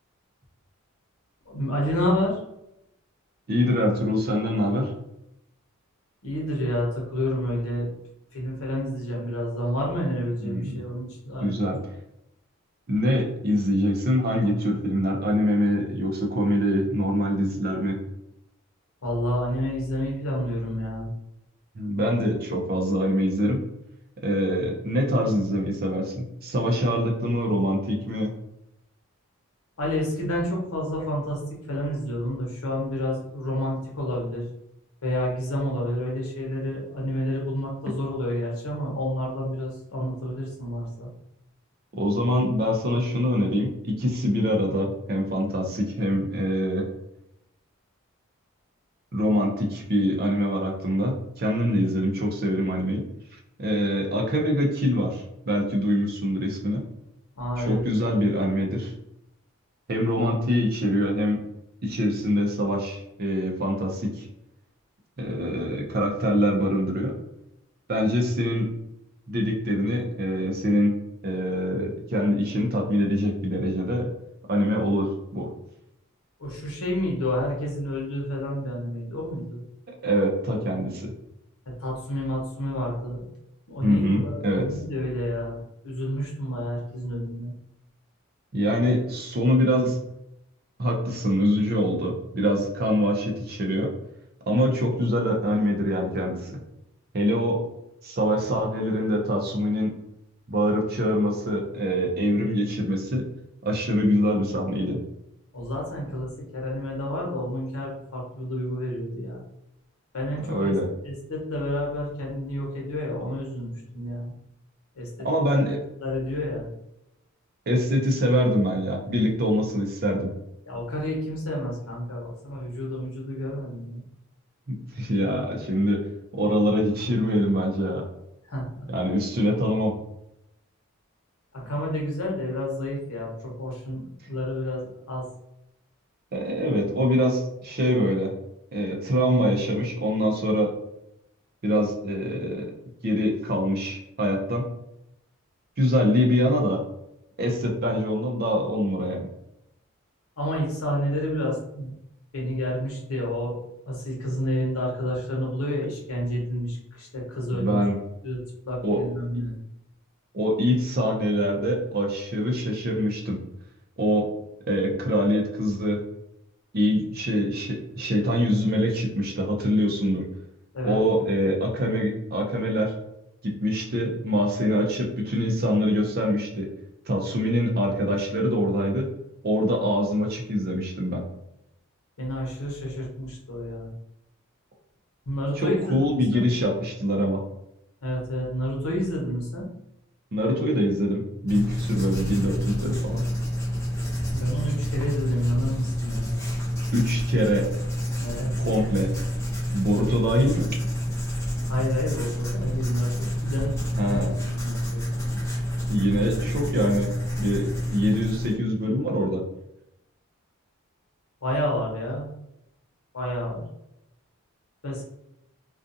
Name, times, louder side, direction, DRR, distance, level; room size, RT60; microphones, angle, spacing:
voice 1, 1.5-2.4 6.2-7.9 8.3-11.6 19.0-21.1 29.8-31.4 31.7-34.4 35.0-41.1 57.4-57.8 76.4-79.6 81.8-83.3 83.7-87.5 105.5-109.4 110.1-110.7 111.0-114.3 114.9-115.3 116.0-116.7 120.7-124.0 128.5-128.9 131.5-135.3 150.4-151.9 152.3-157.8 158.2-159.6 170.7-171.0 182.2-183.9 185.3-186.5 188.0-189.7 194.3-196.4 198.2-198.9 201.7-205.1 211.4-212.3 213.1-213.6 214.8-215.0, equal, 75° left, -2 dB, 0.9 m, -29 dB
voice 2, 3.5-4.9 10.4-10.8 11.4-11.8 12.9-18.0 21.8-23.6 24.2-28.3 41.9-46.9 49.1-53.0 53.6-56.8 57.6-58.9 59.9-61.4 61.8-64.3 65.2-67.2 67.9-68.7 69.3-71.0 71.2-74.1 74.5-75.5 79.9-81.1 83.8-84.7 88.5-90.0 90.8-93.9 94.5-96.6 97.1-97.6 98.0-99.9 100.5-103.2 103.6-105.0 110.5-110.9 115.2-115.8 117.7-120.3 124.7-126.0 126.3-128.0 128.9-129.9 136.3-138.3 138.7-140.7 141.6-142.7 143.0-144.6 145.8-146.8 147.4-149.2 157.5-158.0 158.8-159.0 160.3-163.4 164.0-164.3 164.7-166.0 166.7-170.2 170.8-172.9 173.4-176.7 177.1-179.1 179.4-181.2 185.6-187.4 190.3-193.2 196.9-197.7 198.6-199.1 199.7-200.7 203.9-204.3 205.9-207.1 207.4-209.4, equal, 40° right, 1 dB, 0.5 m, -24 dB
Writing, 191.5-208.5, equal, 15° left, 0.5 m, -28 dB
2.4 x 2.3 x 2.6 m, 0.83 s
head